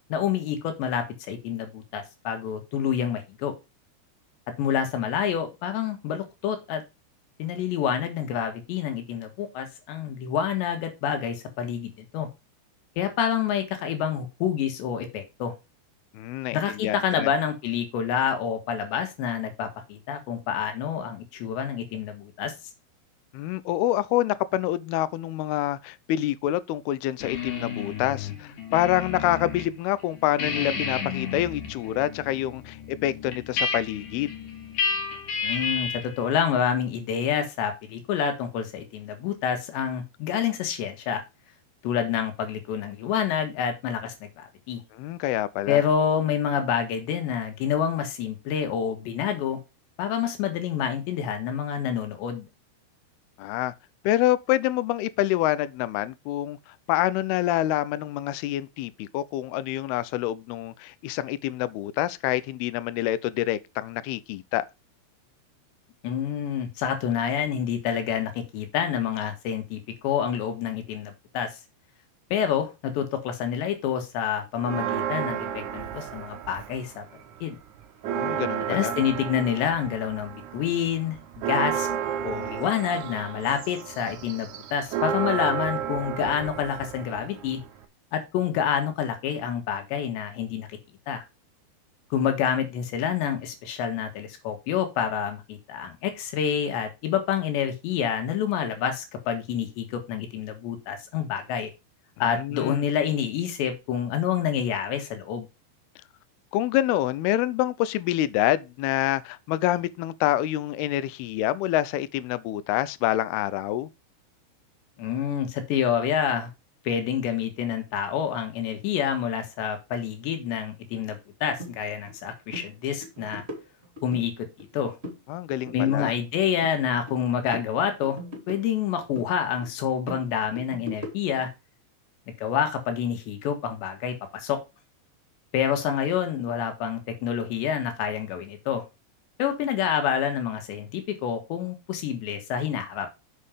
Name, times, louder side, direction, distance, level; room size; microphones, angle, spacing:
voice 1, 0.1-3.5 4.6-6.8 7.4-12.3 13.0-15.5 16.5-22.5 35.4-41.2 41.8-44.8 45.7-49.6 50.0-52.5 66.0-71.6 72.3-77.1 77.4-77.6 78.7-81.2 81.5-81.9 82.2-87.6 88.1-90.7 91.1-91.2 92.1-101.7 102.2-105.5 115.0-116.5 116.9-123.4 124.0-124.5 124.7-125.0 125.7-128.2 128.5-131.5 132.4-134.6 135.5-138.8 139.4-143.2, left 8 dB, 70° left, 3.8 m, -28 dB
voice 2, 16.1-17.3 23.3-34.4 44.9-45.8 53.4-53.7 54.0-64.6 78.1-78.9 102.3-102.9 106.5-113.9 125.3-126.1, left 14 dB, 90° left, 2.2 m, -27 dB
sound 1, 27.2-29.7 30.0-36.2, left 6 dB, 55° left, 2.9 m, -32 dB
Church bell, 74.6-77.0 77.4-77.5 77.8-87.8, right 9 dB, 85° right, 1.7 m, -32 dB
sound 2, 121.6-121.7 122.1-122.2 122.5-122.7 123.0-124.2 124.6-125.2 125.5-127.2 127.5-129.3 129.6-131.5, left 1 dB, 20° right, 2.2 m, -40 dB
7.4 x 6.5 x 5.1 m
omnidirectional pair, 5.4 m